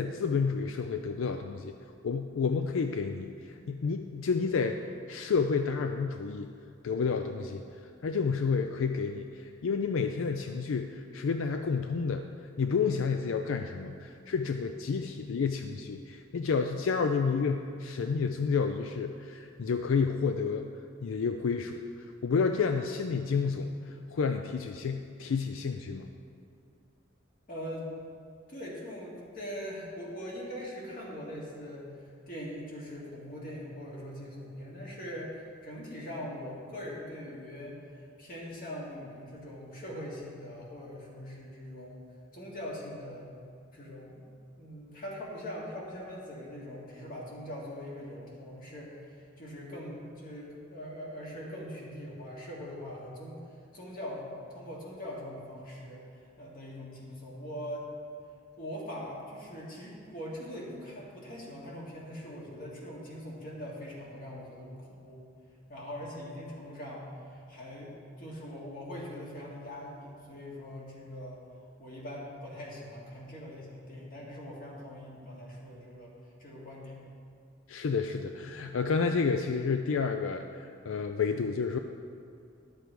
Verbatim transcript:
资本主义社会得不到的东西，我们我们可以给你，你你就你在社会达尔文主义得不到的东西，而这种社会可以给你，因为你每天的情绪是跟大家共通的，你不用想你自己要干什么，是整个集体的一个情绪，你只要去加入这么一个神秘的宗教仪式，你就可以获得你的一个归属。我不知道这样的心理惊悚会让你提起兴提起兴趣吗？呃，对，这种呃，我我应该是看过类似的电影，就是恐怖电影或者说惊悚片，但是整体上我个人对于偏向这种社会性的或者说是这种宗教性的这种，嗯，它它不像它不像温子仁那种只是把宗教作为一个由头，而是就是更就是呃而而是更群体化、社会化和宗宗教通过宗教这种方式呃的一种惊悚。我我把就是其实我之所以不看不太喜欢看这种片子，是我觉得这种惊悚真的非常的让我觉得恐怖，然后而且一定程度上还就是我我会觉得非常的压抑，所以说这个我一般不太喜欢看这个类型的电影，但是我非常同意你刚才说的这个这个观点。是的，是的，呃，刚才这个其实是第二个呃维度，就是说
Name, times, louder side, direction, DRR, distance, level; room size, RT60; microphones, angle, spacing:
voice 1, 0.0-1.7 2.0-4.8 5.1-6.5 6.8-7.6 8.0-12.3 12.6-20.6 21.0-26.0 77.7-81.8, left 5 dB, 80° left, 6 dB, 0.4 m, -30 dB
voice 2, 27.5-27.9 28.5-42.1 42.3-43.3 43.7-44.2 44.6-53.4 53.7-56.0 56.4-57.9 58.6-65.2 65.7-71.4 71.8-76.1 76.4-77.0, equal, 45° left, -4 dB, 1.9 m, -42 dB
11.5 x 6.8 x 4.6 m, 2.5 s
head